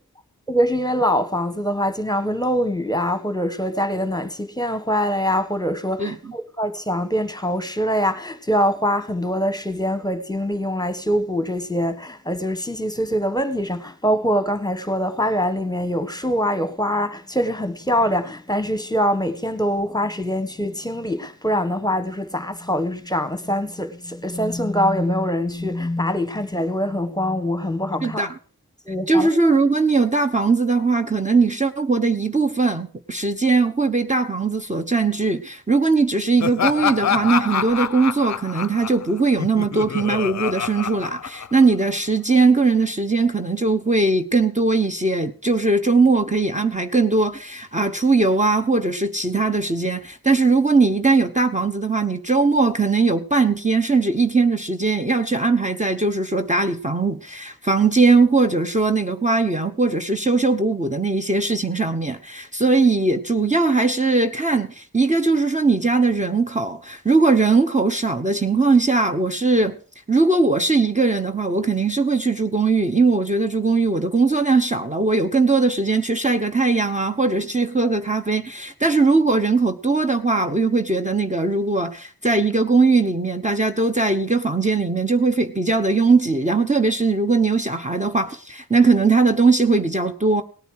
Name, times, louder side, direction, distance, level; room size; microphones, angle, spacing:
voice 1, 0.5-28.3 28.9-29.3, equal, 10° left, 1.3 m, -23 dB
voice 2, 6.0-6.3 28.0-28.3 29.1-69.8 70.1-90.4, right 3 dB, 20° right, 1.1 m, -20 dB
Laughter, 36.4-41.8, left 8 dB, 50° left, 0.6 m, -26 dB
18.0 x 9.1 x 4.8 m
cardioid pair, 40°, 35 cm